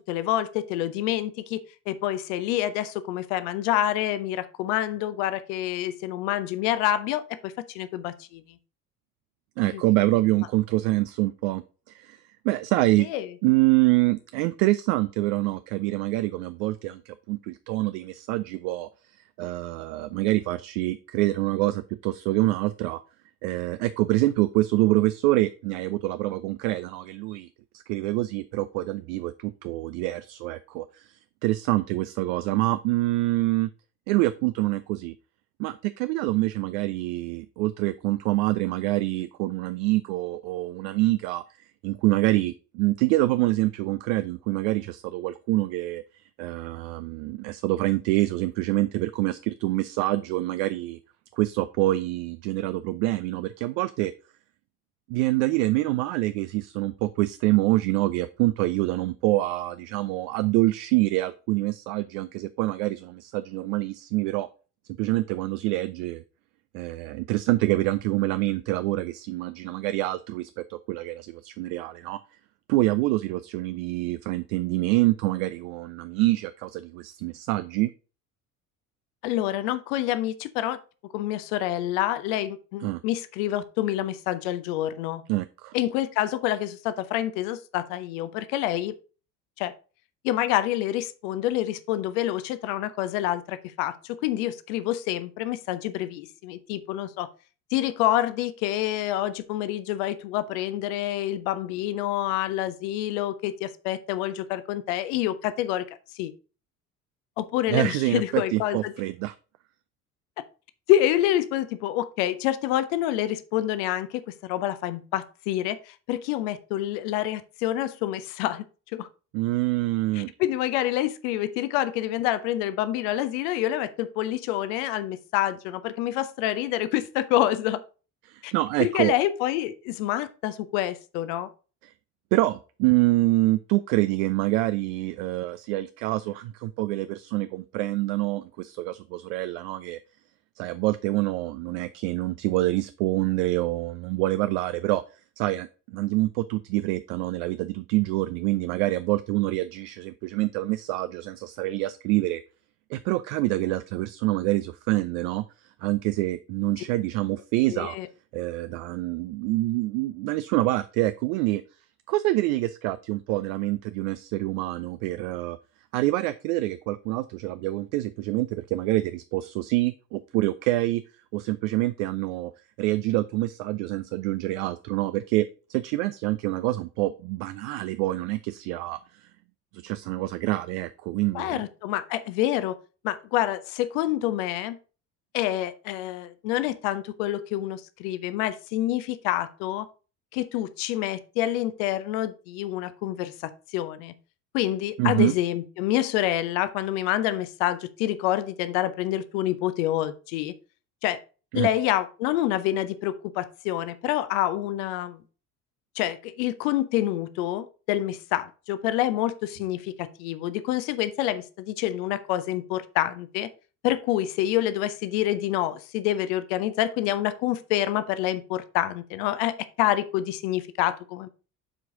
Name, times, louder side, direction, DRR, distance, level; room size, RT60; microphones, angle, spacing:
voice 1, 0.0-1.6 1.9-8.4 9.7-9.8 13.0-13.3 79.2-80.8 81.1-85.2 85.7-88.9 89.6-89.7 90.2-97.3 97.7-105.8 106.1-106.3 107.4-108.9 110.9-118.6 118.9-119.1 120.2-127.8 128.4-128.5 128.8-131.5 157.7-158.1 181.3-182.8 183.0-184.8 185.3-189.9 190.3-194.1 194.5-200.5 201.0-201.2 201.5-205.2 206.0-213.5 213.8-221.3, left 13 dB, 55° left, 13 dB, 0.7 m, -27 dB
voice 2, 9.6-13.1 13.4-18.9 19.4-23.0 23.4-27.5 27.7-33.7 34.1-35.1 35.6-41.4 41.8-46.0 46.4-51.0 51.3-54.1 55.1-64.5 65.0-66.2 66.7-72.2 72.7-77.9 82.8-83.0 85.3-85.7 107.7-109.3 119.3-120.3 128.3-129.2 131.8-131.9 132.3-140.0 140.6-145.0 145.4-152.4 152.9-155.5 155.8-158.0 158.3-161.6 162.1-165.6 165.9-171.0 171.3-172.5 172.8-179.0 179.7-181.6 195.0-195.3 201.5-201.7, right 18 dB, 45° right, 13 dB, 0.4 m, -26 dB
7.6 x 4.6 x 3.8 m, 0.35 s
figure-of-eight pair, 60°, 46 cm